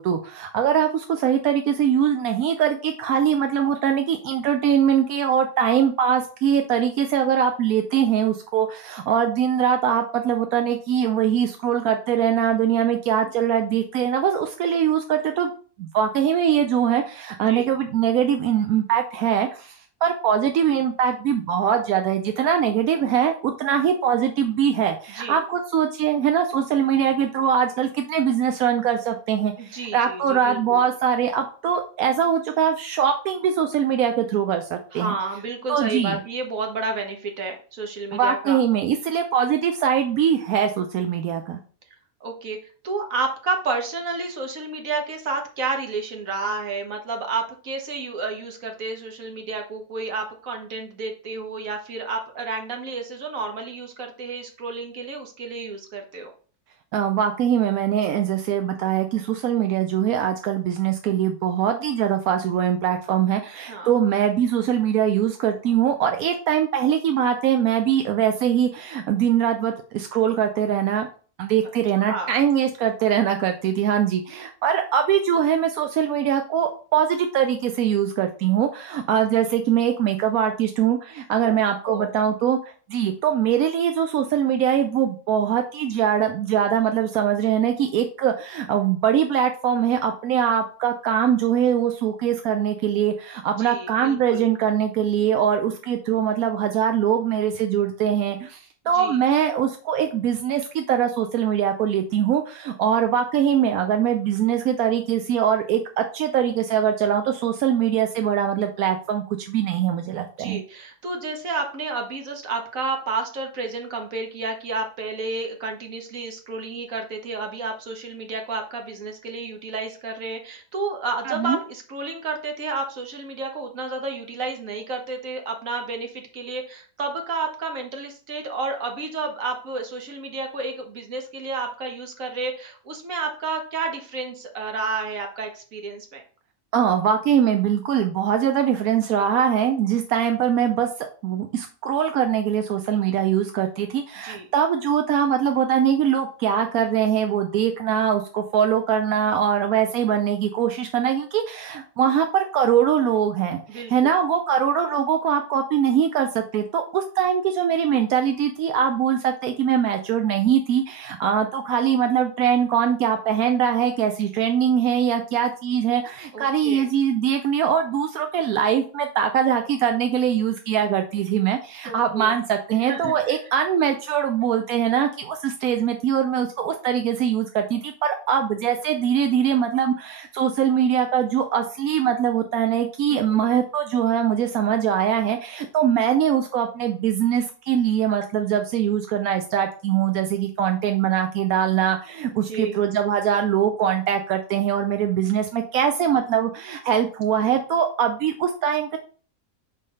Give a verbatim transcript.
तो अगर आप उसको सही तरीके से यूज़ नहीं करके खाली मतलब होता है ना कि एंटरटेनमेंट के और टाइम पास के तरीके से अगर आप लेते हैं उसको और दिन-रात आप मतलब होता है ना कि वही स्क्रॉल करते रहना, दुनिया में क्या चल रहा है देखते रहना, बस उसके लिए यूज़ करते हो तो वाक़ई में ये जो है अ, नेगेविट नेगेटिव इम इम्पैक्ट है, पर पॉज़िटिव इम्पैक्ट भी बहुत ज़्यादा है। जितना नेगेटिव है, उतना ही पॉज़िटिव भी है। जी। आप खुद सोचिए, है ना? सोशल मीडिया के थ्रू आजकल कितने बिज़नेस रन कर सकते हैं। जी, जी, जी, रातों-रात बिल्कुल। बहुत सारे अब तो ऐसा हो चुका है, आप शॉपिंग भी सोशल मीडिया के थ्रू कर सकते हैं। हाँ, बिल्कुल तो सही जी, बात। ये बहुत बड़ा बेनिफिट है सोशल मीडिया का। वाक़ई में इसलिए पॉज़िटिव साइड भी है सोशल मीडिया का। ओके, तो आपका पर्सनली सोशल मीडिया के साथ क्या रिलेशन रहा है? मतलब आप कैसे यू अ, यूज़ करते हैं सोशल मीडिया को? कोई आप कंटेंट देखते हो या फिर आप रैंडमली ऐसे जो नॉर्मली यूज़ करते हैं स्क्रॉलिंग के लिए, उसके लिए यूज़ करते हो? अ, वाक़ई में मैंने जैसे बताया कि सोशल मीडिया जो है आजकल बिज़नेस के लिए बहुत ही ज़्यादा फ़ास्ट ग्रोइंग प्लेटफ़ॉर्म है। हाँ। तो मैं भी सोशल मीडिया यूज़ करती हूँ और एक टाइम पहले की बात है, मैं भी वैसे ही दिन-रात बस स्क्रॉल करते रहना, देखते रहना, अच्छा। टाइम वेस्ट करते रहना करती थी। हाँ जी। पर अभी जो है मैं सोशल मीडिया को पॉज़िटिव तरीके से यूज़ करती हूँ। अ, जैसे कि मैं एक मेकअप आर्टिस्ट हूँ, अगर मैं आपको ओह! बताऊँ तो जी, तो मेरे लिए जो सोशल मीडिया है वो बहुत ही ज़्यादा ज़्यादा मतलब समझ रहे हैं ना कि एक अ, बड़ी प्लेटफ़ॉर्म है अपने आप का काम जो है वो शोकेस करने के लिए, अपना जी, काम बिल्कुल। प्रेज़ेंट करने के लिए और उसके थ्रू मतलब हज़ार लोग मेरे से जुड़ते हैं। तो जी। मैं उसको एक बिज़नेस की तरह सोशल मीडिया को लेती हूँ और वाक़ई में अगर मैं बिज़नेस के तरीके से और एक अच्छे तरीके से अगर चलाऊँ तो सोशल मीडिया से बड़ा मतलब प्लेटफ़ॉर्म कुछ भी नहीं है मुझे लगता है। जी, तो जैसे आपने अभी जस्ट आपका पास्ट और प्रेज़ेंट कंपेयर किया कि आप पहले कंटिन्यूअसली स्क्रॉलिंग ही करते थे, अभी आप सोशल मीडिया को आपका बिज़नेस के लिए यूटिलाइज़ कर रहे हैं। तो अ, हुँ, जब हुँ। आप स्क्रॉलिंग करते थे, आप सोशल मीडिया को उतना ज़्यादा यूटिलाइज़ नहीं करते थे अपना बेनिफिट के लिए, तब का आपका मेंटल स्टेट और अभी जब आप सोशल मीडिया को एक बिज़नेस के लिए आपका यूज़ कर रहे हैं, उसमें आपका क्या डिफ़रेंस अ, रहा है आपका एक्सपीरियंस में? अ, वाक़ई में बिल्कुल, बहुत ज़्यादा डिफ़रेंस रहा है। जिस टाइम पर मैं बस वो स्क्रॉल करने के लिए सोशल मीडिया यूज़ करती थी, जी। तब जो था मतलब होता नहीं कि लोग क्या कर रहे हैं, वो देखना, उसको फ़ॉलो करना और वैसे ही बनने की कोशिश करना क्योंकि वहाँ पर करोड़ों लोग हैं, है बिल्कुल। ना? वो करोड़ों लोगों को आप कॉपी नहीं कर सकते। तो उस टाइम की जो मेरी मेंटालिटी थी, आप बोल सकते हैं कि मैं मैच्योर नहीं थी। अ, तो खाली मतलब ट्रेंड कौन क्या पहन रहा है, कैसी ट्रेंडिंग है या क्या चीज़ है, खाली ओके। ये चीज़ देखनी और दूसरों के लाइफ में ताका-झाकी करने के लिए यूज़ किया करती थी मैं, आप ओके। मान सकते हैं। तो वो एक अनमैच्योर्ड बोलते हैं ना कि उस स्टेज में थी और मैं उसको उस तरीके से यूज़ करती थी। पर अब जैसे धीरे-धीरे मतलब सोशल मीडिया का जो असली मतलब होता है ना कि महत्व जो है मुझे समझ आया है, तो मैंने उसको अपने बिज़नेस के लिए मतलब जब से यूज़ करना स्टार्ट की हूँ, जैसे कि कंटेंट बना के डालना, उसके जी। थ्रू जब हज़ार लोग कॉन्टैक्ट करते हैं और मेरे बिज़नेस में कैसे मतलब हेल्प हुआ है, तो अभी उस टाइम पे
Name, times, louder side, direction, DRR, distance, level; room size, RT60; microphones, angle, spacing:
voice 1, 0.0-15.5 15.8-35.1 35.7-36.2 38.1-41.6 56.9-71.1 71.4-110.6 121.2-121.6 136.7-140.9 141.2-199.0, right 9 dB, 90° right, 6 dB, 1.1 m, -22 dB
voice 2, 29.6-30.8 34.9-38.6 42.2-42.6 42.8-56.3 63.7-64.1 71.9-72.3 81.4-81.5 81.8-82.1 93.6-94.4 98.9-99.2 110.1-136.2 144.2-144.5 153.7-154.2 166.3-166.9 171.9-172.4 172.8-173.4 183.1-183.5 192.3-192.8, right 3 dB, 70° right, 4 dB, 1.5 m, -31 dB
5.5 x 3.3 x 5.4 m, 0.41 s
omnidirectional pair, 1.5 m